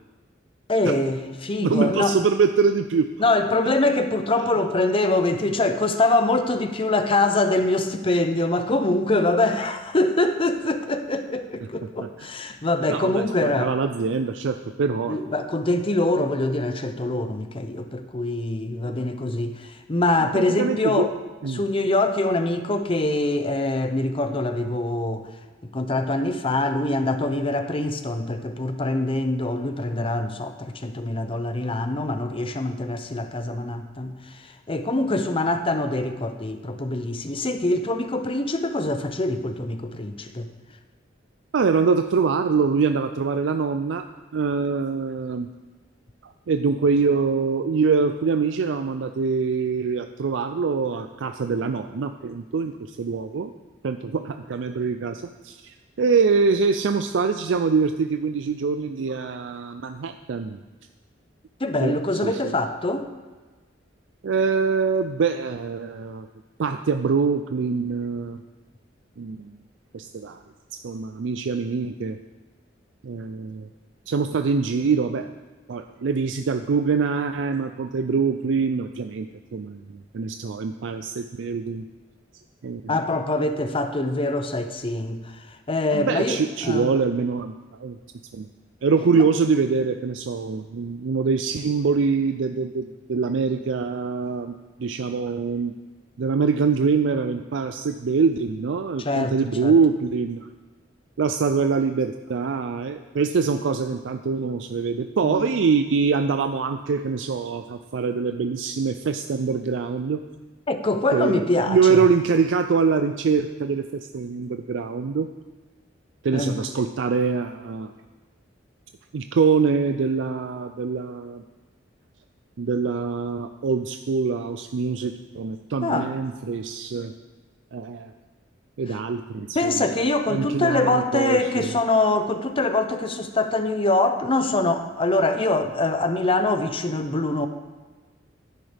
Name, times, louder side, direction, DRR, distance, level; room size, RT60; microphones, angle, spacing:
voice 1, 0.7-2.3 3.2-13.8 15.1-21.2 21.4-25.3 25.7-40.5 61.6-63.1 82.9-85.4 85.7-86.9 89.1-89.3 99.0-99.8 105.2-105.5 110.7-112.1 116.3-116.6 125.8-126.1 128.9-129.0 129.5-137.5, left 2 dB, 30° left, 8 dB, 0.7 m, -24 dB
voice 2, 1.6-3.1 3.7-3.8 12.2-12.3 12.9-15.2 18.8-18.9 20.3-21.1 21.4-21.6 41.5-44.1 44.3-45.5 46.2-53.5 53.8-60.6 61.8-62.5 64.2-66.3 66.6-68.4 69.2-69.5 69.9-70.4 70.8-72.2 73.0-73.7 74.1-75.3 75.7-81.8 82.6-82.9 85.9-87.5 87.8-88.0 88.3-88.5 88.8-94.5 94.8-95.7 96.2-100.5 101.2-110.2 111.1-115.3 116.2-117.9 119.1-121.4 122.6-127.1 127.7-128.1 128.8-129.8 130.3-131.7, right 5 dB, 90° right, 8 dB, 0.4 m, -24 dB
12.5 x 10.5 x 3.4 m, 1.3 s
head